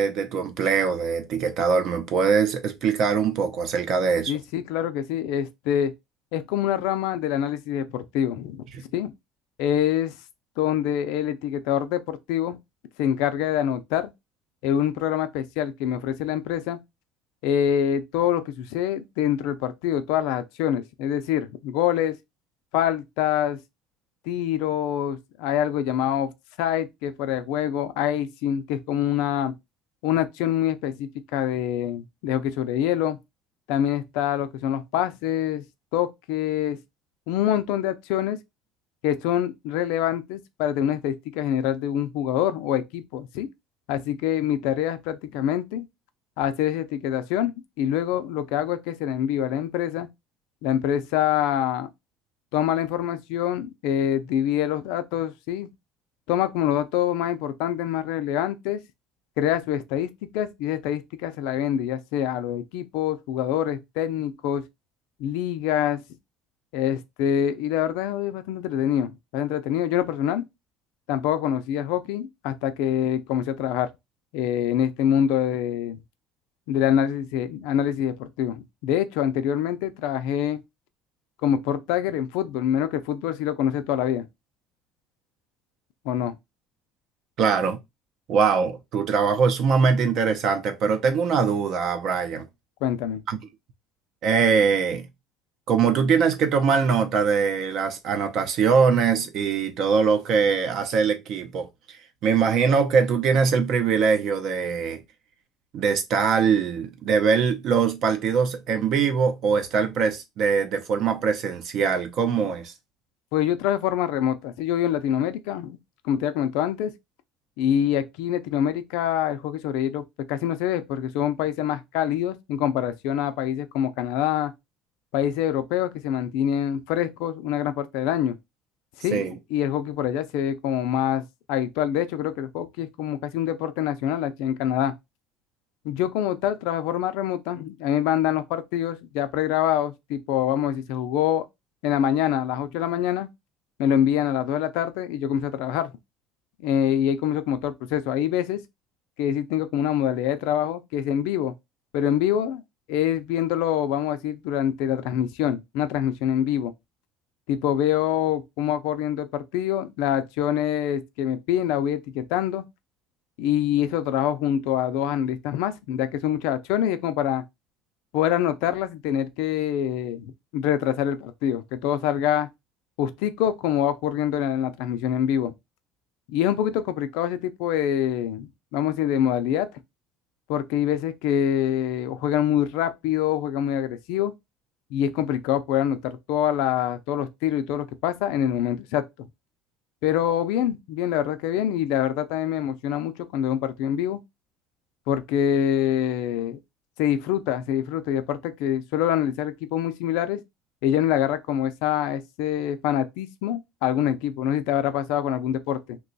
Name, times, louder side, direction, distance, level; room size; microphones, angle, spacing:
voice 1, 0.0-4.3 8.7-8.8 87.4-87.8 88.3-92.5 93.3-93.4 94.2-95.1 95.7-101.7 102.2-105.0 105.7-112.7 129.1-129.3, right 6 dB, 45° right, 0.6 m, -22 dB
voice 2, 4.3-5.9 6.3-8.6 8.9-9.1 9.6-10.2 10.6-12.6 13.0-14.1 14.6-16.8 17.4-22.1 22.7-23.6 24.3-26.3 26.6-29.5 30.0-33.2 33.7-35.7 35.9-36.8 37.3-38.4 39.0-43.5 43.9-45.9 46.4-47.5 47.8-50.1 50.6-51.9 52.5-55.7 56.3-58.8 59.4-64.6 65.2-66.0 66.7-70.4 71.1-73.9 74.3-76.0 76.7-80.6 81.4-84.3 86.0-86.4 92.8-93.2 113.3-115.8 116.0-116.9 117.6-124.5 125.1-128.4 129.0-134.9 135.8-141.5 141.8-143.3 143.8-145.9 146.6-148.6 149.2-151.5 151.9-152.6 152.9-156.7 157.5-162.6 163.4-167.4 168.1-172.5 173.0-175.5 176.3-179.7 180.5-184.3 184.9-189.3 190.0-194.2 195.1-196.6 197.0-200.4 200.8-206.0, left 10 dB, 85° left, 0.5 m, -25 dB
2.9 x 2.3 x 3.9 m
cardioid pair, 175°, 0 cm